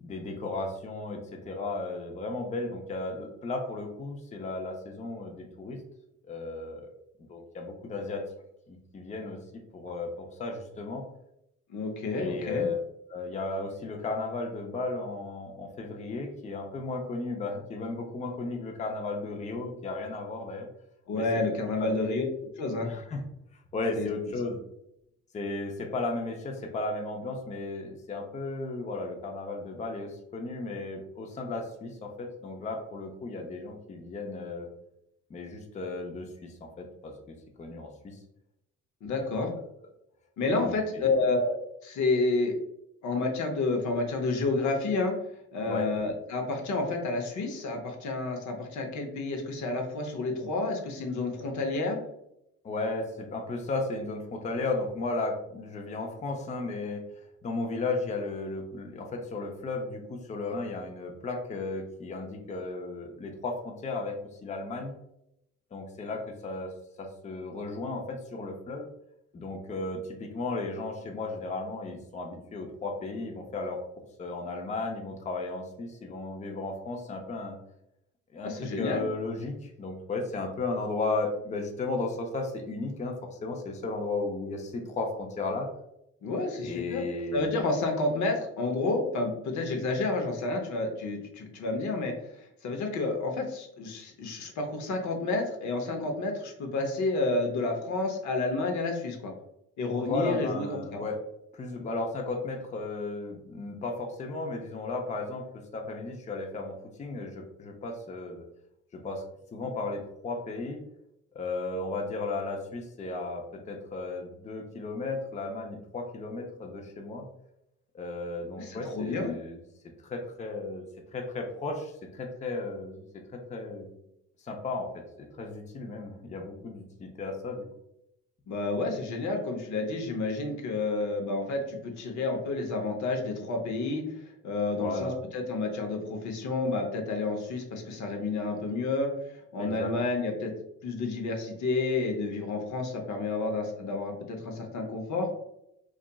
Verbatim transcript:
des décorations et cetera, heu, vraiment belles. Donc il y a là, pour le coup, c'est la la saison, heu, des touristes, heu, donc il y a beaucoup d'asiatiques qui qui viennent aussi pour, heu, pour ça justement OK, et OK. heu heu, il y a aussi le carnaval de Bâle en en février qui est un peu moins connu, bah, qui est même beaucoup moins connu que le carnaval de Rio, qui a rien à voir d'ailleurs, mais c'est Ouais, le carnaval de Rio, c'est autre chose, hein. ouais, C'est c'est autre c'est c chose. C'est c'est pas la même échelle, c'est pas la même ambiance, mais c'est un peu voilà, le carnaval de Bâle est aussi connu, mais au sein de la Suisse, en fait. Donc là, pour le coup, il y a des gens qui viennent, heu, mais juste, heu, de Suisse, en fait, parce que c'est connu en Suisse. D'accord. Mais là, en Heu, fait, et heu, c'est en matière de enfin, en matière de géographie, hein, Ouais. heu, ça appartient, en fait, à la Suisse? Ça appartient ça appartient à quel pays? Est-ce que c'est à la fois sur les trois? Est-ce que c'est une zone frontalière? Ouais, c'est un peu ça, c'est une zone frontalière. Donc moi, là, je vis en France, hein, mais dans mon village, il y a le le en fait, sur le fleuve, du coup, sur le Rhin, il y a une plaque, heu, qui indique, heu, les trois frontières avec aussi l'Allemagne. Donc c'est là que ça ça se rejoint, en fait, sur le fleuve. Donc heu, typiquement, les gens chez moi, généralement, ils sont habitués aux trois pays. Ils vont faire leurs courses, heu, en Allemagne, ils vont travailler en Suisse, ils vont vivre en France. C'est un peu un un Ah, c'est truc, génial. heu, logique. Donc ouais, c'est un peu un endroit, bah, justement, dans ce sens-là, c'est unique, hein, forcément. C'est le seul endroit où il y a ces trois frontières-là Ouais, c'est super. Ça veut et dire en cinquante mètres, en gros, enfin, peut-être j'exagère, hein, j'en sais rien, tu vas tu tu tu tu vas me dire, mais ça veut dire qu'en fait, s j je parcours cinquante mètres et en cinquante mètres, je peux passer, heu, de la France à l'Allemagne, à la Suisse, quoi et Voilà, revenir et jouer comme ben, ça. ouais, plus bah, alors cinquante mètres, heu, mmh, pas forcément, mais disons là, par exemple, cet après-midi, je suis allé faire mon footing, heu, je je passe, heu, je passe souvent par les trois pays. Heu, on va dire la la Suisse, c'est à peut-être, heu, deux kilomètres, l'Allemagne est trois kilomètres de chez moi. Heu, Mais donc c'est ouais, trop bien! c'est c'est très, très, heu, c'est très, très proche, c'est très, très, heu, c'est très, très sympa, en fait, c'est très utile même. Il y a beaucoup d'utilité à ça, du coup. Bah, ouais, c'est génial. Comme tu l'as dit, j'imagine que, bah, en fait, tu peux tirer un peu les avantages des trois pays, heu, dans le sens Voilà, peut-être en matière de profession, bah, peut-être aller en Suisse parce que ça rémunère un peu mieux. En exact. Allemagne, il y a peut-être plus de diversité et de vivre en France, ça permet d'avoir d'un d'avoir peut-être un certain confort.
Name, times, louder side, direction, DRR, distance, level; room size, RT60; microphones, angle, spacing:
voice 1, 0.0-5.8 6.2-6.9 7.3-8.2 8.7-9.4 9.7-11.1 12.2-12.8 13.1-20.7 21.1-21.4 21.8-21.9 22.8-23.2 23.7-24.6 25.3-34.7 35.3-38.2 39.2-39.4 40.5-41.1 45.7-45.9 52.6-64.9 65.7-66.7 67.0-68.9 69.3-73.8 74.2-77.6 78.3-85.7 86.6-87.5 100.0-101.2 101.5-108.4 108.9-109.2 109.5-110.8 111.3-117.2 117.9-119.6 120.0-120.9 121.1-123.0 123.3-123.9 124.4-127.7 134.8-135.2 139.6-139.9, left 3 dB, 25° left, 2 dB, 0.4 m, -35 dB
voice 2, 11.7-12.7 21.1-22.3 22.6-22.9 24.0-24.1 39.0-39.5 40.4-41.5 41.8-42.5 43.0-45.2 45.5-52.0 78.4-79.1 86.2-87.0 87.3-92.1 92.6-99.3 99.8-101.0 118.6-119.4 128.5-134.0 134.4-139.1 139.5-140.5 140.8-145.3, left 3 dB, 70° left, 3 dB, 0.7 m, -30 dB
2.8 x 2.4 x 2.2 m, 0.80 s
cardioid pair, 90°, 30 cm